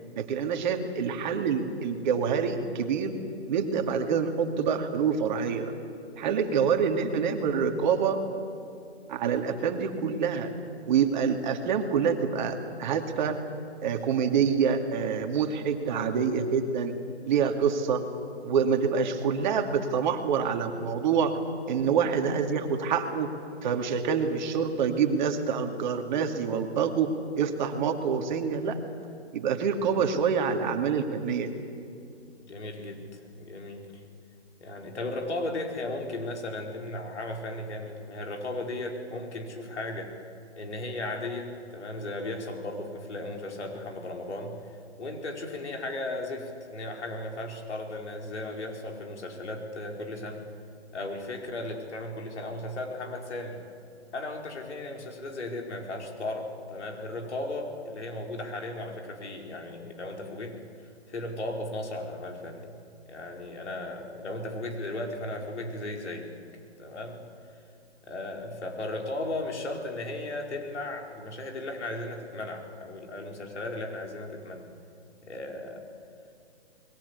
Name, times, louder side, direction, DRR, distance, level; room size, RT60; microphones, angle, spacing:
voice 1, 0.1-3.2 3.5-5.7 6.2-8.2 9.1-10.5 10.9-13.4 13.8-16.9 17.2-18.0 18.4-21.3 21.7-23.3 23.6-27.1 27.4-28.8 29.3-31.5, right 6 dB, 40° right, 5 dB, 2.5 m, -26 dB
voice 2, 32.4-34.0 34.6-40.1 40.6-44.6 45.0-50.4 50.9-53.6 54.1-60.6 61.1-62.8 63.1-66.3 66.8-67.2 68.0-74.7 75.3-75.8, left 2 dB, 75° left, 2 dB, 4.9 m, -36 dB
28.5 x 21.5 x 8.3 m, 2.5 s
hypercardioid pair, 145°, 34 cm